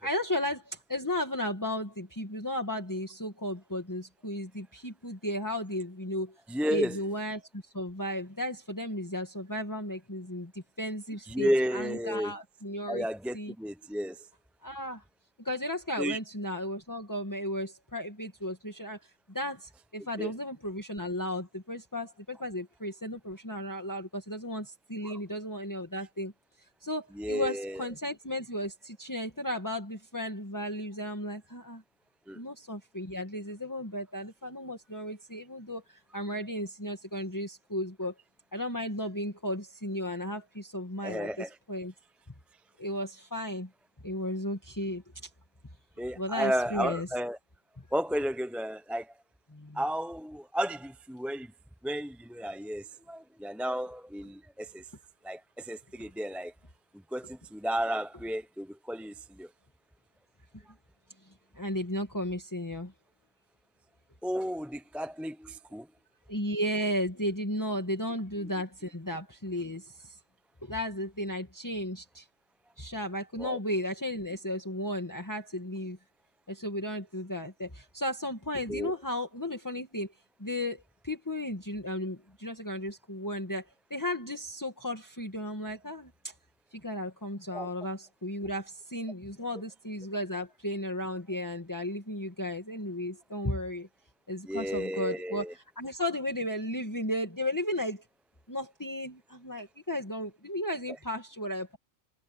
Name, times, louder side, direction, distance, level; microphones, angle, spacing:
voice 1, 0.0-6.3 6.7-13.1 13.3-13.5 14.6-15.0 15.4-26.3 26.6-31.8 32.3-38.1 38.5-41.9 42.8-43.7 44.0-45.3 46.2-47.1 49.5-49.8 61.2-62.9 66.3-70.2 70.6-72.3 72.8-76.0 76.5-80.1 80.4-83.6 83.9-86.3 86.7-93.9 94.3-98.0 98.5-101.8, left 1 dB, 15° left, 2.1 m, -35 dB
voice 2, 6.5-7.0 11.3-12.3 12.9-14.2 16.0-16.2 20.2-20.3 25.0-25.2 27.1-27.8 32.3-32.4 41.0-41.5 46.0-47.4 47.9-49.1 49.7-51.5 51.8-54.8 55.2-56.5 57.1-59.5 64.2-65.9 73.4-73.6 78.7-78.9 87.5-87.7 94.4-95.5, equal, ahead, 0.6 m, -33 dB
omnidirectional pair, 1.3 m